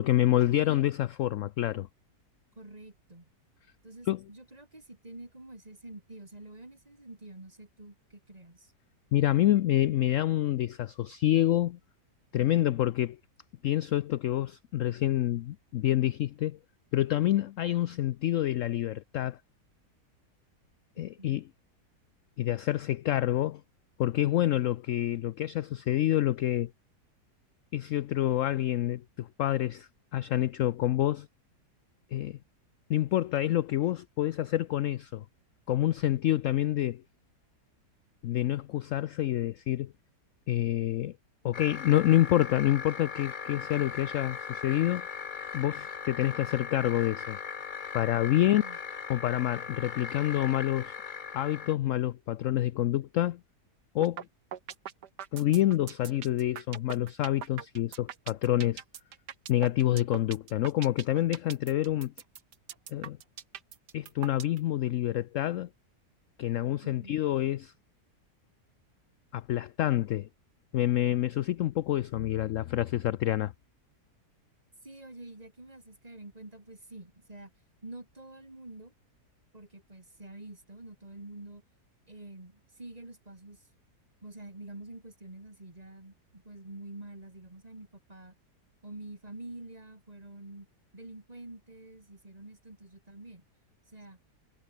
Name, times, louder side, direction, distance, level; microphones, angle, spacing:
voice 1, 0.0-1.9 4.1-4.2 9.1-11.8 12.3-13.2 13.6-16.6 16.9-19.4 21.0-21.4 22.4-23.6 24.0-26.7 27.7-31.3 32.1-32.4 32.9-35.2 35.7-37.0 38.2-39.9 40.5-41.1 41.4-45.1 45.5-47.4 47.9-48.6 49.1-50.9 51.3-53.4 53.9-54.3 55.3-58.8 59.5-62.1 62.9-63.2 63.9-65.7 66.4-67.7 69.3-70.3 70.7-73.5, left 13 dB, 70° left, 0.8 m, -27 dB
voice 2, 2.6-3.3 3.8-8.7 21.0-21.4 48.4-48.8 66.6-67.2 74.8-77.5 77.8-78.9 79.5-81.6 82.1-83.7 84.2-88.4 88.8-90.7 90.9-93.4 93.9-94.2, right 2 dB, 20° right, 3.1 m, -47 dB
sound 1, 41.5-51.8, left 6 dB, 35° left, 1.0 m, -39 dB
sound 2, 54.0-54.2 54.5-64.6, right 9 dB, 80° right, 1.8 m, -41 dB
omnidirectional pair, 1.8 m